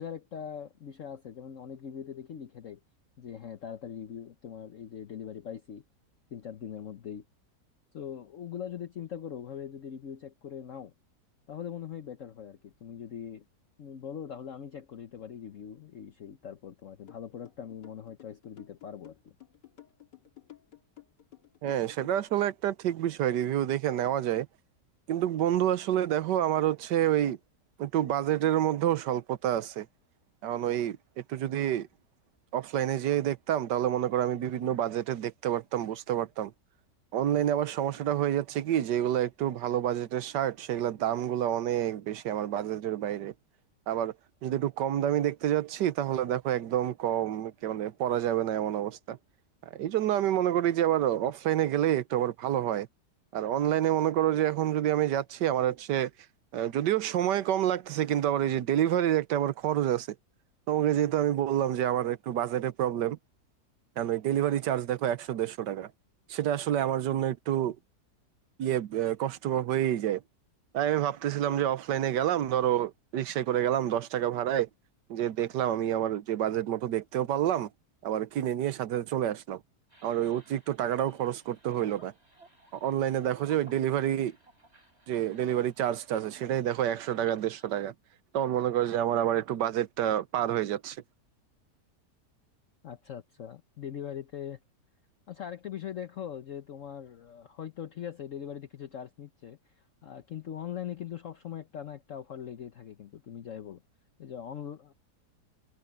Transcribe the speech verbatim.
এর একটা বিষয় আছে, যেমন অনেক রিভিউতে দেখি লিখে দেয় যে হ্যাঁ তাড়াতাড়ি রিভিউ, তোমার এই যে ডেলিভারি পাইছি তিন চার দিনের মধ্যেই। তো ওগুলা যদি চিন্তা করো, ওভাবে যদি রিভিউ চেক করে নাও, তাহলে মনে হয় বেটার হয় আর কি। তুমি যদি উম বলো তাহলে আমি চেক করে দিতে পারি রিভিউ এই সেই, তারপর তোমাকে ভালো প্রোডাক্ট আমি মনে হয় চয়েস করে দিতে পারবো আর কি। হ্যাঁ, সেটা আসলে একটা ঠিক বিষয়, রিভিউ দেখে নেওয়া যায়। কিন্তু বন্ধু আসলে দেখো, আমার হচ্ছে ওই একটু বাজেটের মধ্যেও স্বল্পতা আছে। এখন ওই একটু যদি অফলাইনে যেয়ে দেখতাম, তাহলে মনে করো আমি বিভিন্ন বাজেটের দেখতে পারতাম, বুঝতে পারতাম। অনলাইনে আবার সমস্যাটা হয়ে যাচ্ছে কি, যেগুলো একটু ভালো বাজেটের শার্ট সেগুলোর দামগুলো অনেক বেশি, আমার বাজেটের বাইরে। আবার যদি একটু কম দামি দেখতে যাচ্ছি, তাহলে দেখো একদম কম, কে মানে পরা যাবে না এমন অবস্থা। আহ, এই জন্য আমি মনে করি যে আবার অফলাইনে গেলে একটু আবার ভালো হয়। আর অনলাইনে মনে করো যে এখন যদি আমি যাচ্ছি, আমার হচ্ছে আহ, যদিও সময় কম লাগতেছে, কিন্তু আবার এই যে ডেলিভারির একটা আবার খরচ আছে। তোমাকে যেহেতু আমি বললাম যে আমার একটু বাজেটের প্রবলেম, কারণ ওই ডেলিভারি চার্জ দেখো একশো দেড়শো টাকা। সেটা আসলে আমার জন্য একটু ইয়ে আহ, কষ্টকর হয়েই যায়। তাই আমি ভাবতেছিলাম যে অফলাইনে গেলাম, ধরো রিক্সায় করে গেলাম দশ টাকা ভাড়ায়, যে দেখলাম আমি আমার যে বাজেট মতো দেখতেও পারলাম, আবার কিনে নিয়ে সাথে চলে আসলাম। আমার ওই অতিরিক্ত টাকাটাও খরচ করতে হইলো না। অনলাইনে দেখো যে ওই ডেলিভারি, যে ডেলিভারি চার্জটা আছে সেটাই দেখো একশো টাকা দেড়শো টাকা। তখন মনে করো যে আমার আবার একটু বাজেটটা পার হয়ে যাচ্ছে। আচ্ছা আচ্ছা, ডেলিভারিতে, আচ্ছা আরেকটা বিষয় দেখো যে তোমার আহ, হয়তো ঠিক আছে ডেলিভারিতে কিছু চার্জ নিচ্ছে, আহ, কিন্তু অনলাইনে কিন্তু সবসময় একটা না একটা অফার লেগেই থাকে, কিন্তু তুমি যাই বলো, এই যে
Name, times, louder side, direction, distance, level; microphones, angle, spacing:
voice 1, 0.0-2.8 3.2-5.8 6.3-7.2 7.9-10.9 11.5-13.4 13.8-19.3 92.8-94.6 95.3-103.8 104.2-104.9, left 9 dB, 55° left, 1.1 m, -41 dB
sound 1, 17.1-22.3, left 11 dB, 90° left, 3.0 m, -53 dB
voice 2, 21.6-24.5 25.1-27.4 27.8-29.9 30.4-31.0 31.3-31.9 32.5-36.5 37.1-43.3 43.9-44.1 44.4-49.2 49.7-52.9 53.3-56.1 56.5-60.1 60.7-63.2 64.0-65.9 66.3-67.8 68.6-70.2 70.7-74.7 75.1-77.7 78.0-79.6 80.0-82.1 82.7-84.4 85.1-87.9 88.3-91.0, right 11 dB, 90° right, 1.5 m, -28 dB
sound 2, 79.9-87.7, right 2 dB, 40° right, 6.2 m, -59 dB
omnidirectional pair, 1.8 m